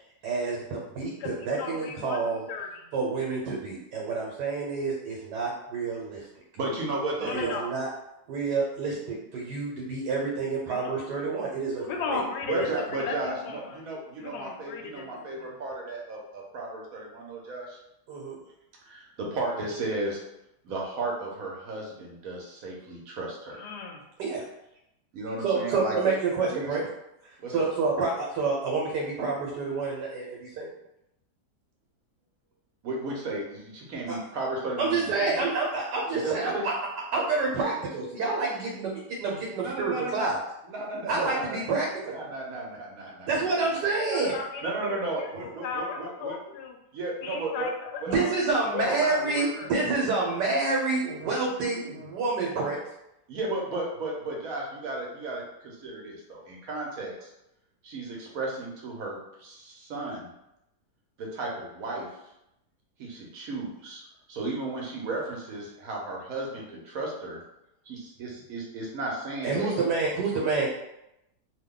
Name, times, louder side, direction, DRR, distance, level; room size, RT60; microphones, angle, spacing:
voice 1, 0.2-2.4 2.9-6.3 7.3-7.9 8.3-12.2 12.5-12.8 18.1-18.4 24.2-24.4 25.4-26.8 27.5-30.7 34.1-34.2 34.8-36.7 37.1-40.4 41.1-42.1 43.3-44.4 48.1-52.8 69.4-70.7, right 3 dB, 85° right, -2 dB, 1.3 m, -28 dB
voice 2, 1.2-2.9 7.2-7.8 10.7-10.9 11.8-13.8 14.2-15.5 23.5-24.0 43.9-45.3 45.6-46.8 47.2-48.3 48.7-49.8, left 5 dB, 75° left, 2 dB, 1.1 m, -36 dB
voice 3, 6.6-7.5 11.8-11.9 12.5-17.8 18.8-20.2 20.6-23.6 25.1-26.2 26.5-26.7 27.4-27.7 32.8-35.3 36.1-36.7 39.6-40.3 40.7-41.6 42.1-43.8 44.6-46.4 46.9-47.7 48.0-48.1 48.6-49.5 53.3-57.3 57.8-60.3 61.2-62.1 63.0-64.0 64.3-67.4 67.9-69.7, right 2 dB, 65° right, -2 dB, 1.1 m, -34 dB
3.0 x 2.2 x 3.6 m, 0.85 s
omnidirectional pair, 1.8 m